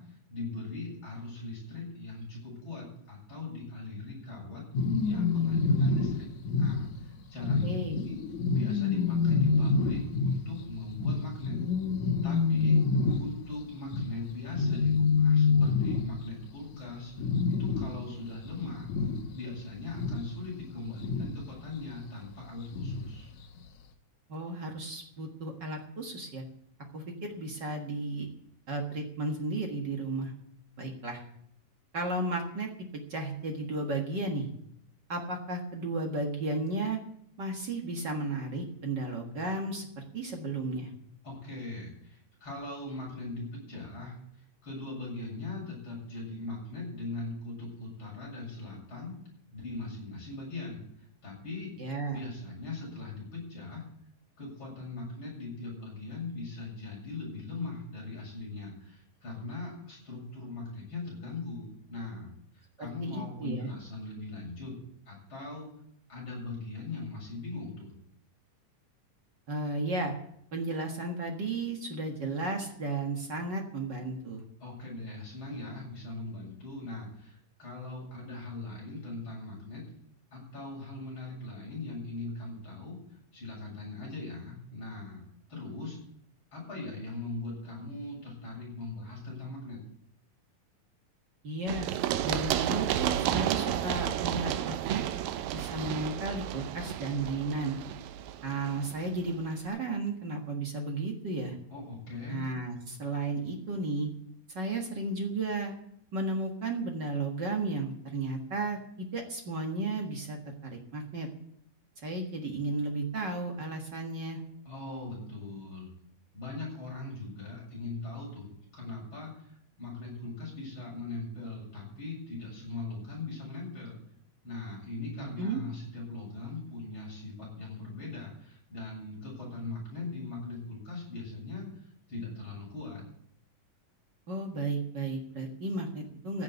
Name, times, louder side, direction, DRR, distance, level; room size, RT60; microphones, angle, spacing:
voice 1, 0.0-4.7 5.0-7.6 8.0-8.2 8.5-11.6 12.2-12.8 13.2-18.9 19.3-23.3 41.2-49.2 49.5-51.7 52.1-53.8 54.4-65.7 66.1-67.9 74.6-79.8 80.3-85.2 85.5-86.0 86.5-89.8 101.7-102.4 114.6-115.9 116.3-124.0 124.4-133.0, left 3 dB, 35° left, -4 dB, 8.4 m, -40 dB
sound 1, 4.7-16.5 16.7-16.9 17.2-18.1 18.5-19.5 19.9-21.5 22.7-23.2 23.6-23.7, left 4 dB, 65° left, 2.2 m, -27 dB
voice 2, 7.6-8.0 24.3-26.4 26.9-28.3 28.7-30.3 30.8-31.2 31.9-32.7 33.1-34.5 35.1-37.0 37.4-40.9 51.8-52.2 63.0-63.7 69.5-70.1 70.5-74.4 91.4-91.9 92.2-95.0 95.5-97.7 98.4-101.5 102.3-104.1 104.5-105.7 106.1-110.4 110.6-111.3 112.0-114.4 125.2-125.6 134.3-136.4, right 2 dB, 45° right, 2 dB, 1.6 m, -34 dB
Run, 91.7-99.3, right 11 dB, 85° right, 2.4 m, -32 dB
15.5 x 6.7 x 8.3 m, 0.70 s
omnidirectional pair, 4.0 m